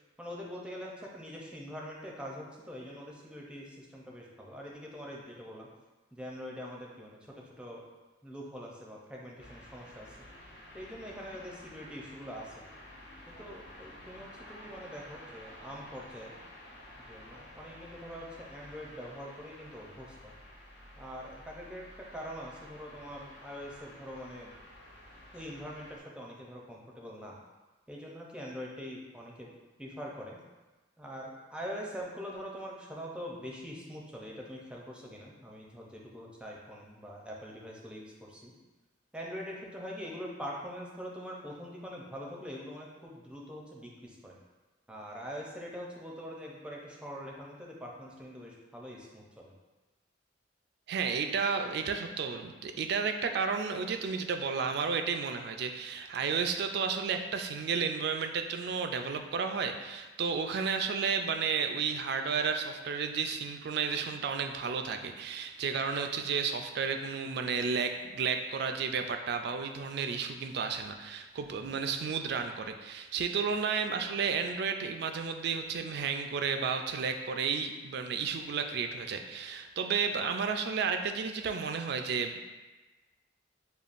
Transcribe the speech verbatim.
মানে ওদের বলতে গেলে হচ্ছে একটা নিজস্ব এনভায়রনমেন্টে কাজ হচ্ছে, তো এই জন্য ওদের সিকিউরিটি সিস্টেমটা বেশ ভালো। আর এদিকে তোমার যেটা বললাম যে অ্যান্ড্রয়েডে আমাদের কি মানে ছোটো ছোটো লুপ হোল আছে বা ফ্র্যাগমেন্টেশনের সমস্যা আছে, এই জন্য এখানে ওদের সিকিউরিটি ইস্যুগুলো আছে। কিন্তু তুমি হচ্ছে তুমি মানে দেখো যে আম পর্যায়ে অনেক কিন্তু ধরো হচ্ছে অ্যান্ড্রয়েড ব্যবহার করেই কিন্তু অভ্যস্ত। আর তাদের একটা কারণ আছে, ধরো তোমার আইওএসের ধরো মানে ওই এনভায়রনমেন্টের সাথে অনেকে ধরো কমফোর্টেবল না, এই জন্য কি অ্যান্ড্রয়েডটাই অনেকে প্রিফার করে। আর আইওএস অ্যাপগুলো ধরো তোমার সাধারণত বেশি স্মুথ চলে, এটা তুমি খেয়াল করছো কিনা, আমি যেটুকু হচ্ছে আইফোন বা অ্যাপেল ডিভাইসগুলো ইউজ করছি। অ্যান্ড্রয়েডের ক্ষেত্রে হয় কি এগুলোর পারফরমেন্স ধরো তোমার প্রথম দিকে অনেক ভালো থাকলে এগুলো মানে খুব দ্রুত হচ্ছে ডিক্রিজ করে। আর আইওএসের এটা হচ্ছে বলতে পারো যে একবার একটা সরল রেখার মধ্যে পারফরমেন্সটা কিন্তু বেশ ভালোই স্মুথ চলে। হ্যাঁ, এটা এটা সত্য। এটার একটা কারণ ওই যে তুমি যেটা বললা, আমারও এটাই মনে হয় যে আইওএসটা তো আসলে একটা সিঙ্গেল এনভায়রনমেন্টের জন্য ডেভেলপ করা হয়। তো ওখানে আসলে মানে ওই হার্ডওয়্যার আর সফটওয়্যারের যে সিনক্রোনাইজেশনটা অনেক ভালো থাকে, যে কারণে হচ্ছে যে সফটওয়্যারে কোনো মানে ল্যাগ ল্যাগ করা যে ব্যাপারটা বা ওই ধরনের ইস্যু কিন্তু আসে না, খুব মানে স্মুথ রান করে। সেই তুলনায় আসলে অ্যান্ড্রয়েড মাঝে মধ্যেই হচ্ছে হ্যাং করে বা হচ্ছে ল্যাগ করে, এই মানে ইস্যুগুলো ক্রিয়েট হয়ে যায়। তবে আমার আসলে আরেকটা জিনিস যেটা মনে হয় যে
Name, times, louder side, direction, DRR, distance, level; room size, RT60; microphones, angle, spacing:
voice 1, 0.2-5.7 6.1-7.8 8.2-10.3 10.7-12.7 13.3-16.4 17.1-20.3 21.0-24.5 25.3-27.4 27.9-29.5 29.8-30.4 31.0-38.6 39.1-44.4 44.9-49.5, equal, 5° right, -3 dB, 0.6 m, -44 dB
sound 1, 9.4-26.0, left 1 dB, 75° left, 1.0 m, -51 dB
voice 2, 50.9-82.4, right 5 dB, 60° right, 6 dB, 0.3 m, -32 dB
6.8 x 2.3 x 2.5 m, 1.2 s
head